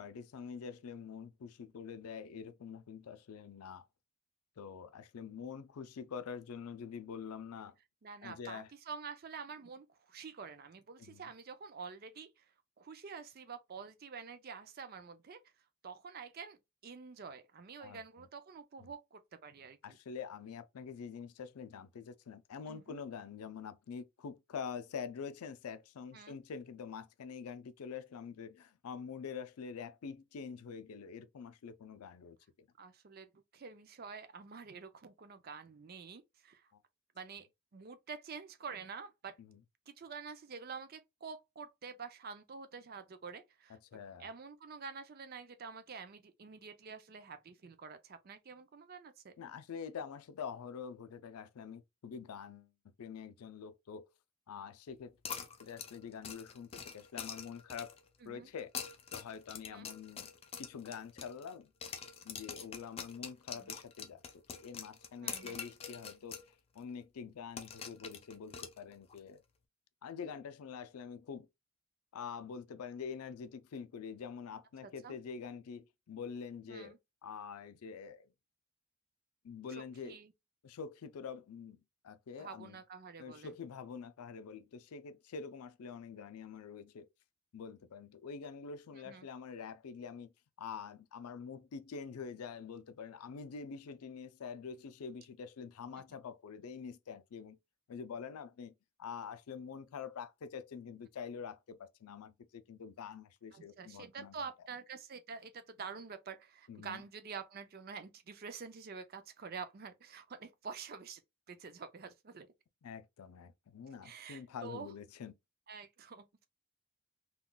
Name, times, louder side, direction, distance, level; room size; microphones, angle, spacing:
voice 1, 0.0-3.8 4.6-7.7 8.2-8.7 11.0-11.2 17.8-18.3 18.8-18.9 19.8-32.7 36.7-36.8 39.4-39.6 43.9-44.3 49.4-54.1 54.5-55.2 55.6-58.0 58.2-58.7 59.1-60.3 60.6-61.7 62.2-64.2 64.5-66.5 66.7-69.4 70.0-71.5 72.1-76.9 77.2-78.3 79.4-80.2 80.6-82.8 83.2-87.1 87.5-90.3 90.6-97.6 97.9-98.7 99.0-104.3 106.7-107.0 112.8-115.3, left 6 dB, 90° left, 0.4 m, -46 dB
voice 2, 8.0-15.4 15.8-20.0 22.7-23.0 26.1-26.4 32.8-36.7 37.1-37.5 37.7-39.4 39.9-43.8 44.2-49.3 58.2-58.5 59.7-59.9 63.5-63.8 65.2-65.6 74.8-75.2 76.7-77.0 79.7-80.3 82.4-83.5 88.9-89.3 103.5-111.2 111.5-112.5 114.0-114.9 115.7-116.5, right 5 dB, 45° right, 0.4 m, -48 dB
sound 1, 55.2-58.1 58.6-61.5 61.8-66.5 66.8-66.9 67.6-69.2, left 7 dB, 25° left, 0.4 m, -45 dB
3.7 x 2.3 x 2.2 m
head